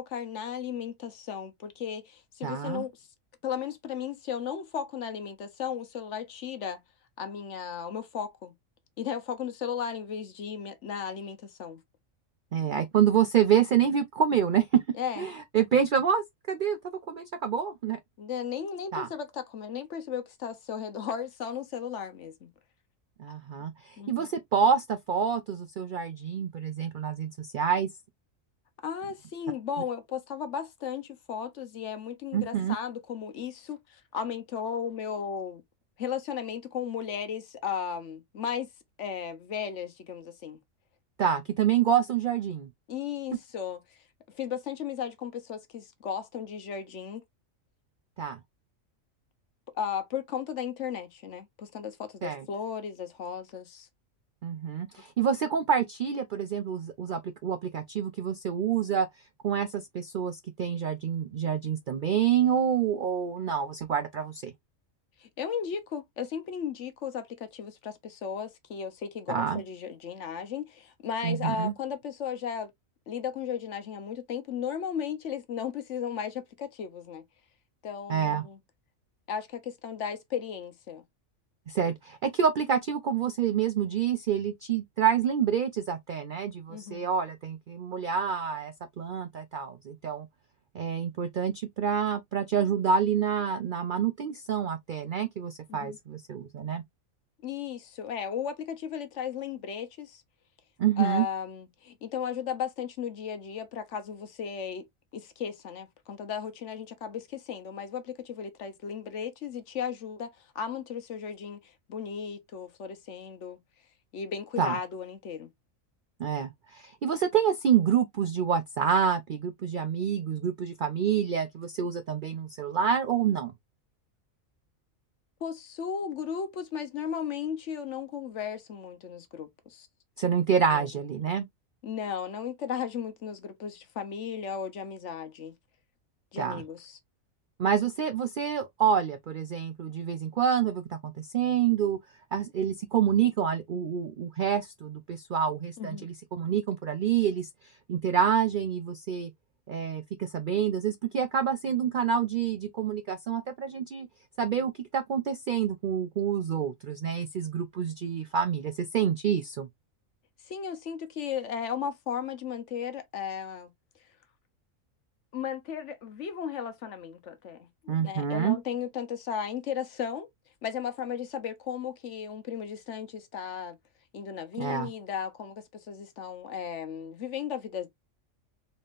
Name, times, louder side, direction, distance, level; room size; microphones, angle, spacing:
voice 1, 0.0-3.1 3.4-6.8 7.2-8.5 9.0-11.8 15.0-15.3 18.2-22.5 24.0-24.3 28.8-35.6 36.0-38.7 39.0-40.6 42.9-44.0 44.3-47.2 49.7-53.9 65.2-72.7 73.1-77.2 77.8-78.6 79.3-81.0 86.7-87.1 95.7-96.0 97.4-100.2 101.0-104.9 105.1-113.6 114.1-115.5 125.4-129.9 131.8-135.5 136.3-137.0 145.8-146.1 160.4-163.7 165.3-170.3 170.6-173.8 174.1-177.9, left 7 dB, 65° left, 1.1 m, -35 dB
voice 2, 2.4-2.8 12.5-14.8 15.2-16.8 17.1-18.0 18.9-19.1 23.2-27.9 32.3-32.8 41.2-42.7 48.2-48.4 52.2-52.5 54.4-59.1 59.4-64.5 69.3-69.6 71.2-71.7 78.1-78.4 81.7-90.3 90.7-96.8 100.8-101.3 114.6-114.8 116.2-123.5 130.2-131.5 136.4-136.6 137.6-142.0 142.3-149.3 149.7-154.1 154.4-159.7 167.9-168.6 174.6-174.9, right 8 dB, 70° right, 0.5 m, -27 dB
4.1 x 3.5 x 2.4 m
omnidirectional pair, 1.4 m